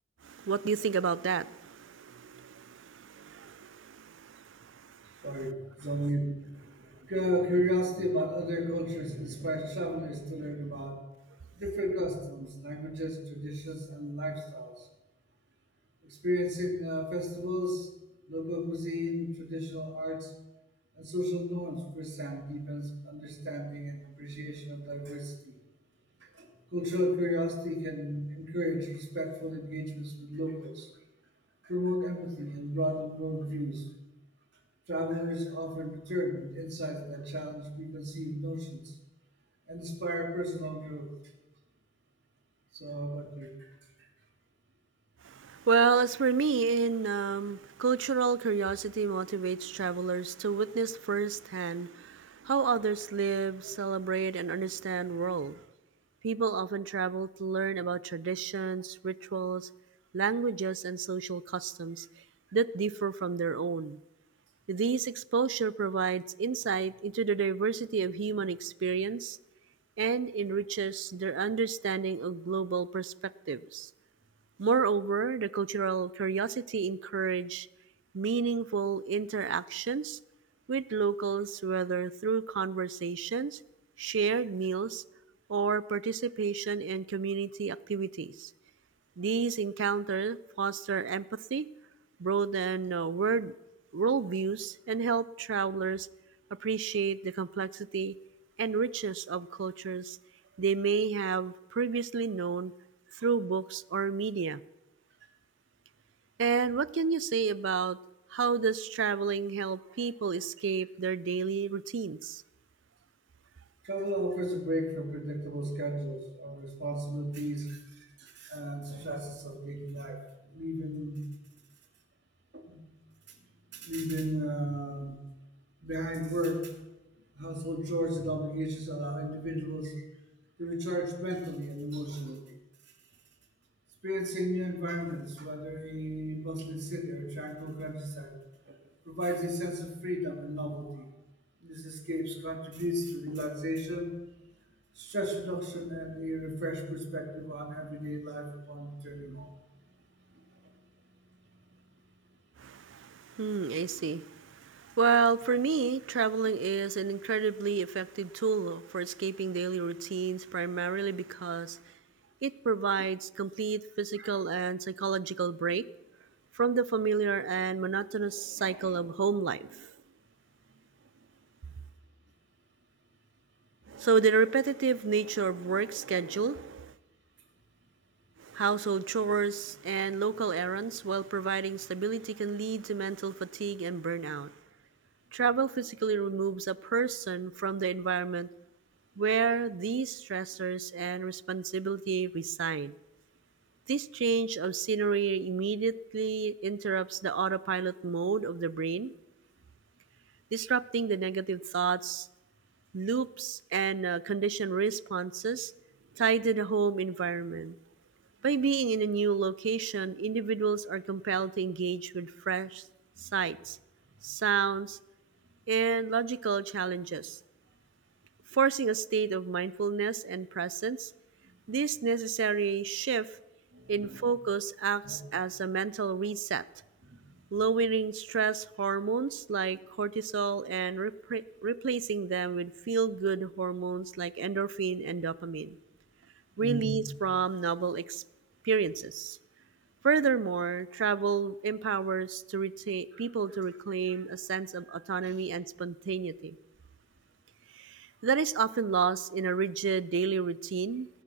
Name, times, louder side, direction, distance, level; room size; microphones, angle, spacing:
voice 1, 0.2-5.3 45.2-55.6 56.2-59.7 60.1-62.1 62.5-64.0 64.7-69.4 70.0-73.1 73.5-73.9 74.6-77.7 78.1-80.2 80.7-83.6 84.0-85.0 85.5-88.5 89.2-91.3 91.5-91.7 92.2-93.5 93.9-96.1 96.6-98.1 98.6-100.2 100.6-102.7 103.2-104.6 106.4-108.0 108.3-112.4 152.6-161.8 162.4-165.8 166.5-169.9 173.9-176.9 178.4-184.5 185.3-188.5 189.2-192.9 193.9-199.1 200.5-202.3 202.9-205.7 206.2-207.8 208.4-212.8 213.2-213.8 214.2-215.0 215.7-217.4 218.5-221.1 221.7-223.3 223.9-226.6 227.5-235.8 236.6-238.2 238.6-239.4 240.0-246.6 247.7-251.1, right 6 dB, 80° right, 0.5 m, -30 dB
voice 2, 5.2-11.0 11.5-14.9 16.0-17.9 18.3-20.3 21.0-25.5 26.3-30.9 31.6-33.9 34.9-38.8 39.7-41.1 42.7-43.6 53.6-53.7 113.8-117.8 118.2-120.2 120.5-121.2 122.5-122.8 123.7-125.2 125.8-126.7 127.3-130.0 130.6-132.6 134.0-138.3 138.7-138.8 139.0-141.1 141.6-144.1 145.0-149.5 164.2-164.3 223.7-224.2 225.0-225.2 227.1-227.2 236.5-236.9 243.1-243.2 245.2-245.3, equal, 65° right, 3.0 m, -34 dB
18.5 x 11.0 x 6.2 m
head